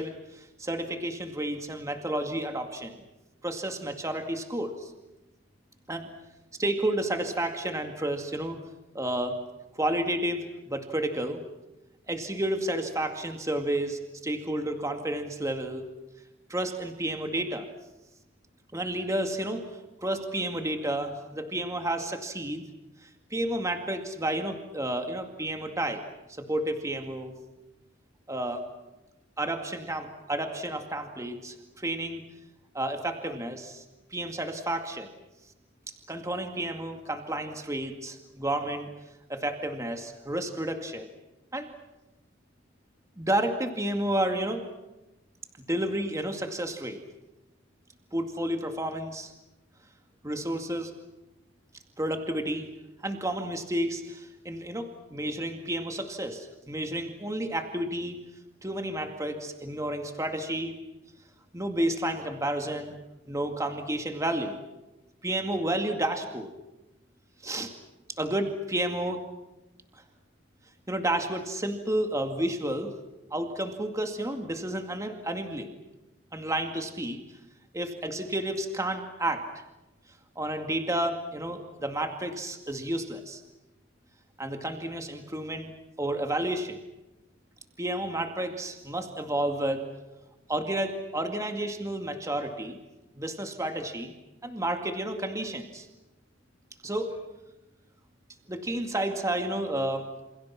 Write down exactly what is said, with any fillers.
certification rates and methodology adoption, process maturity scores, and stakeholder satisfaction and trust, you know, uh, qualitative but critical, executive satisfaction surveys, stakeholder confidence level, trust in P M O data. When leaders, you know, trust P M O data, the P M O has succeed. P M O matrix by, you know, uh, you know, P M O type, supportive P M O, uh, adoption, adoption of templates, training uh, effectiveness, P M satisfaction, controlling P M O compliance rates, government effectiveness, risk reduction, and directive P M O are, you know, delivery, you know, success rate, portfolio performance, resources, productivity, and common mistakes in, you know, measuring P M O success, measuring only activity, too many metrics, ignoring strategy, no baseline comparison, no communication value. P M O value dashboard. A good P M O, you know, dashboard, simple, uh, visual, outcome focused, you know, decision enabling, unaligned to speak. If executives can't act on a data, you know, the matrix is useless. And the continuous improvement or evaluation. P M O matrix must evolve with organi organizational maturity, business strategy, and market, you know, conditions. So the key insights are, you know, uh,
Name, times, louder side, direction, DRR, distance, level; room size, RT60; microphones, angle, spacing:
voice 1, 0.0-2.9 3.4-4.9 5.9-6.1 6.6-8.6 8.9-9.4 9.8-11.4 12.1-15.9 16.5-17.7 18.7-19.7 20.0-22.6 23.0-26.0 26.4-27.3 28.3-28.7 29.4-32.2 32.7-33.8 34.1-35.1 36.1-38.9 39.3-41.1 41.5-41.7 43.2-44.6 45.7-47.0 48.1-49.3 50.2-50.9 52.0-52.7 53.0-58.2 58.6-60.8 61.5-63.0 63.3-64.6 65.2-66.5 67.4-67.7 68.2-69.2 70.9-72.9 73.3-75.7 76.3-77.2 77.7-79.5 80.4-83.4 84.4-85.7 86.0-86.8 87.8-89.9 90.5-92.8 93.2-94.1 94.4-95.9 96.8-97.2 98.5-100.1, right 1 dB, 15° right, 5 dB, 2.2 m, -31 dB
28.5 x 28.5 x 6.0 m, 0.98 s
head